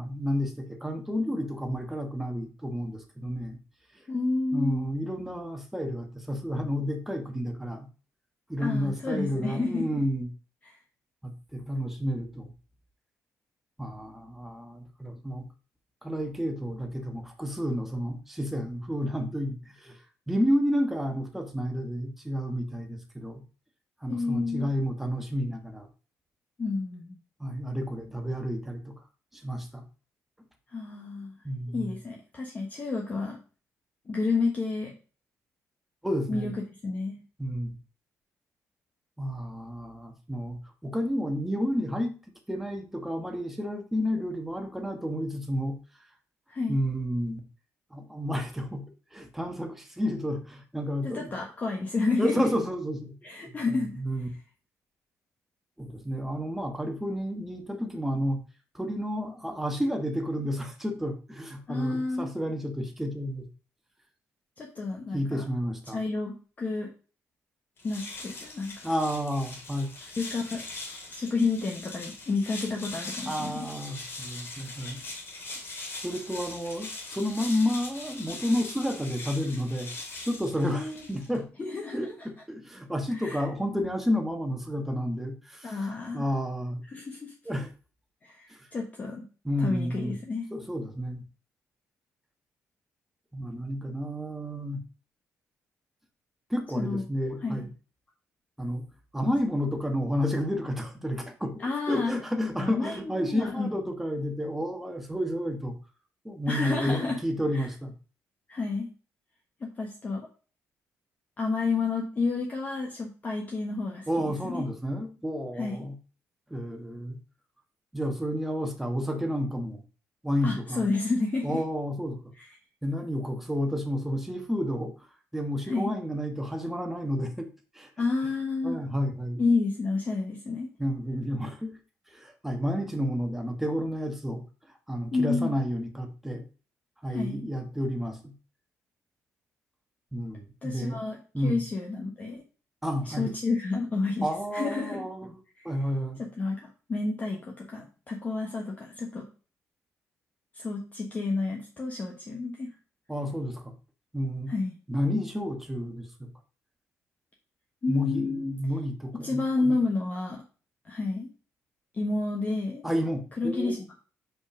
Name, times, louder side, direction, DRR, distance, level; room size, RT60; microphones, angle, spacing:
voice 1, 0.0-3.6 4.5-7.9 8.5-10.3 11.2-12.5 13.8-15.4 16.0-20.0 20.3-23.4 24.0-25.9 27.4-28.9 29.3-29.8 31.4-31.9 36.0-36.5 37.4-37.8 39.2-40.6 40.8-42.1 42.5-45.8 46.7-47.4 47.9-48.8 49.1-51.3 52.2-53.1 53.4-54.3 55.8-58.4 58.7-63.5 65.1-66.0 68.8-69.9 73.3-75.0 76.0-79.9 80.2-81.5 81.9-85.8 86.1-86.8 87.4-87.7 88.5-88.7 89.4-90.2 90.5-91.2 93.3-94.8 96.5-97.7 98.6-98.8 99.1-101.6 101.9-105.7 106.2-107.9 114.1-115.9 116.5-117.2 117.9-119.8 120.2-120.8 121.4-122.2 122.8-124.9 125.3-127.5 127.7-127.9 128.6-129.4 130.8-131.8 132.1-134.4 134.9-136.4 137.0-138.3 140.1-141.0 141.3-141.6 142.8-143.3 144.2-145.4 145.6-146.2 153.1-153.7 154.1-154.5 154.9-156.3 157.9-159.8 162.8-163.8, equal, 5° right, 3 dB, 1.3 m, -31 dB
voice 2, 4.1-4.9 8.6-10.0 10.6-10.7 24.1-24.7 26.6-27.2 30.7-31.3 31.7-33.4 34.1-34.9 36.3-36.6 36.8-37.2 46.5-46.8 51.0-52.5 53.2-54.0 61.7-62.3 64.6-65.5 65.9-66.9 67.8-68.9 70.2-70.6 71.1-73.7 80.7-81.0 81.6-82.1 83.1-83.4 85.6-86.3 86.9-87.3 88.2-89.3 89.6-90.5 96.8-97.0 97.4-97.6 99.1-99.5 101.6-102.2 102.6-103.7 106.5-107.2 107.5-107.7 108.5-108.9 109.6-110.3 111.4-114.6 115.6-115.9 120.4-121.6 122.4-122.5 125.6-125.9 128.0-128.8 129.4-130.7 135.1-135.5 137.1-137.4 140.6-141.2 141.4-142.4 143.0-144.3 144.5-145.0 145.6-145.7 146.2-149.3 150.5-152.7 154.5-154.7 157.8-158.5 159.2-160.4 160.9-161.3 161.9-162.8 163.4-163.8, left 3 dB, 30° left, 0 dB, 1.2 m, -30 dB
sound 1, 67.8-81.4, left 2 dB, 45° left, 2.4 m, -41 dB
5.3 x 5.1 x 5.1 m, 0.37 s
cardioid pair, 145°, 5 cm